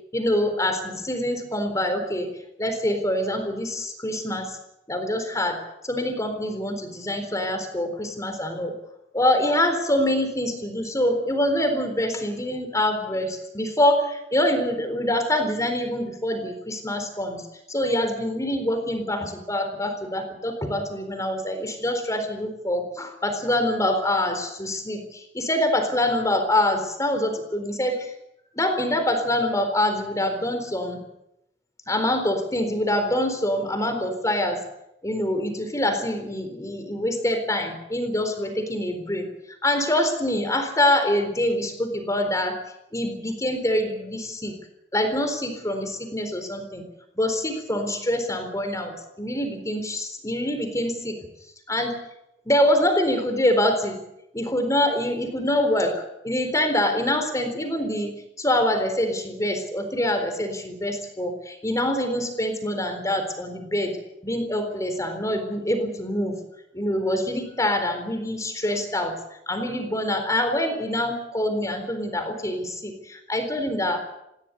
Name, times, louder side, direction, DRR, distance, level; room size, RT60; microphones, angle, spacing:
voice 1, 0.1-4.6 4.9-8.7 9.1-28.1 28.5-31.0 31.9-34.6 35.0-42.6 42.9-44.6 44.9-46.9 47.2-51.2 51.7-52.0 52.5-54.0 54.3-64.0 64.2-66.4 66.7-69.2 69.5-74.1, left 1 dB, 20° left, 6 dB, 4.1 m, -25 dB
19.5 x 16.5 x 9.4 m, 0.82 s
head